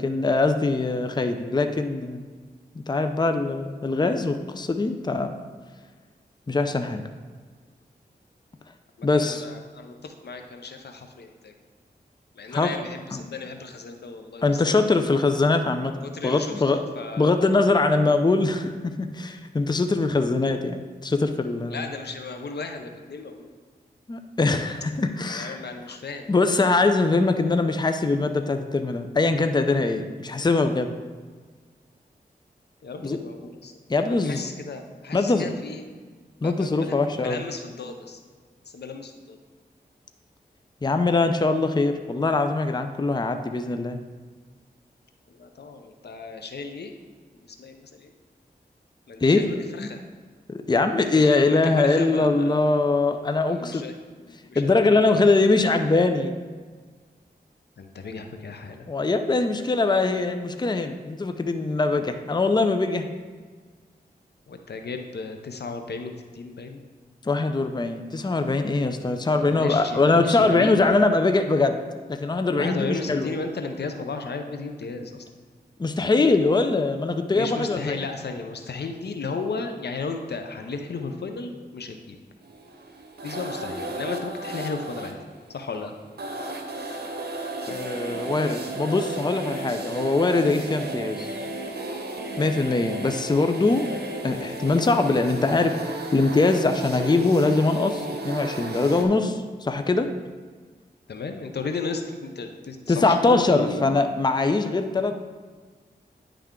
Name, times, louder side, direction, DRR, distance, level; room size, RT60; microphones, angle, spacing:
voice 1, 0.0-2.2 2.9-5.3 6.5-7.0 9.0-9.4 12.5-12.7 13.1-13.2 14.4-15.9 16.2-16.8 17.2-21.9 24.1-25.6 26.3-30.9 33.0-33.2 33.9-34.5 35.1-35.5 36.4-37.4 40.8-44.0 49.2-49.5 49.8-49.9 50.5-53.8 54.6-56.4 58.9-63.1 67.2-71.8 72.1-73.3 75.8-78.1 87.7-91.3 92.4-93.8 94.2-100.1 102.9-105.2, left 3 dB, 25° left, 7 dB, 0.5 m, -22 dB
voice 2, 9.0-11.5 12.3-14.9 15.8-17.5 21.7-23.5 25.2-26.5 32.8-33.7 34.0-35.8 36.4-38.2 38.7-39.4 45.3-46.9 47.5-48.1 49.1-50.0 50.9-52.6 53.5-53.9 54.3-55.1 57.8-58.9 64.5-66.9 69.5-70.9 72.5-75.3 77.3-82.2 83.2-85.2 85.5-85.9 101.1-104.0, left 4 dB, 70° left, 5 dB, 0.6 m, -35 dB
sound 1, 82.4-99.0, right 2 dB, 65° right, 0.8 m, -34 dB
10.0 x 3.4 x 3.7 m, 1.5 s
cardioid pair, 45°, 18 cm